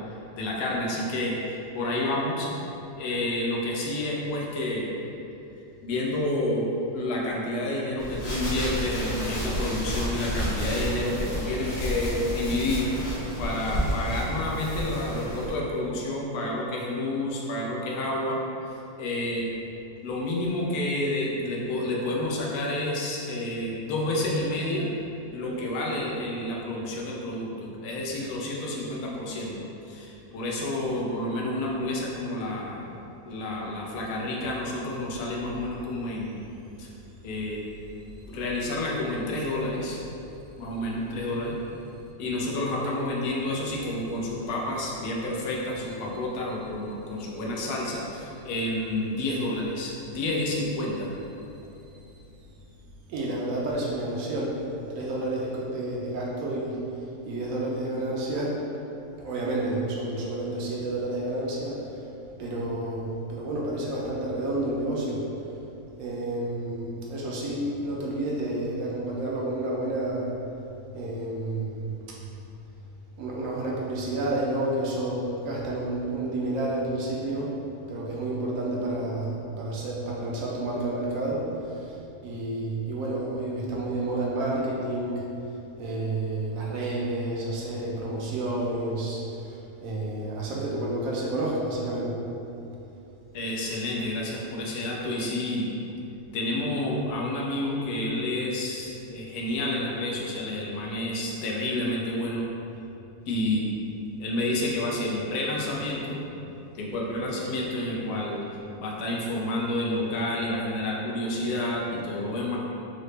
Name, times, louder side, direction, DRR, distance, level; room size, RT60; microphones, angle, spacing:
voice 1, 0.3-2.5 3.0-4.9 5.8-12.9 13.4-18.4 18.7-19.5 20.0-24.9 25.3-32.9 33.3-36.5 36.8-36.9 37.2-37.6 38.3-40.0 40.6-41.5 42.2-51.1 93.3-95.7 96.3-102.5 103.3-103.7 104.2-106.2 106.7-112.6, left 1 dB, 85° left, -3 dB, 1.1 m, -29 dB
sound 1, 8.0-15.5, equal, 60° left, 1.2 m, -31 dB
voice 2, 53.1-54.5 54.9-56.7 57.3-58.5 59.2-61.7 62.4-65.2 66.0-70.3 70.9-71.8 73.2-77.5 77.9-81.4 82.2-85.2 85.8-89.2 89.8-92.1, right 2 dB, 70° right, -4 dB, 0.9 m, -30 dB
3.7 x 2.0 x 3.2 m, 2.8 s
omnidirectional pair, 1.6 m